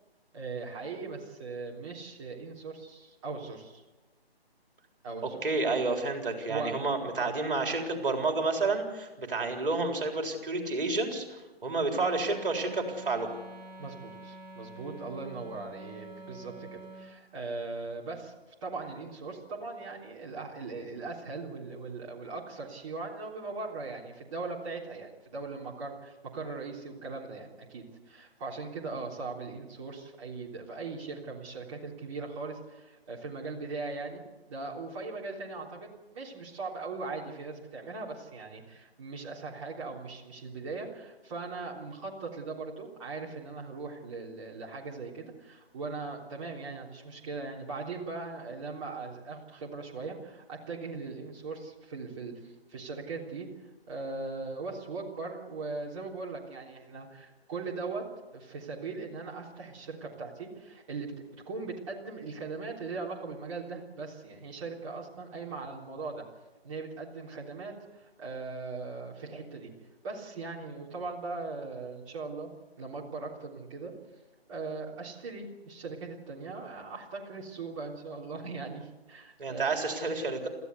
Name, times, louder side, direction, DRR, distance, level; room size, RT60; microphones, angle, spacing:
voice 1, 0.3-3.8 5.0-5.5 6.5-6.9 7.2-7.3 13.8-18.3 18.6-34.2 34.5-58.0 58.3-66.2 66.6-69.7 70.0-72.5 72.8-73.9 74.5-79.7, right 3 dB, 30° right, -3 dB, 3.5 m, -39 dB
voice 2, 5.4-13.3 79.4-80.5, right 3 dB, 55° right, 3 dB, 3.9 m, -30 dB
Wind instrument woodwind instrument, 11.9-17.1, right 2 dB, 15° right, 1.7 m, -47 dB
27.0 x 15.0 x 8.3 m, 1.2 s
figure-of-eight pair, 140°, 32 cm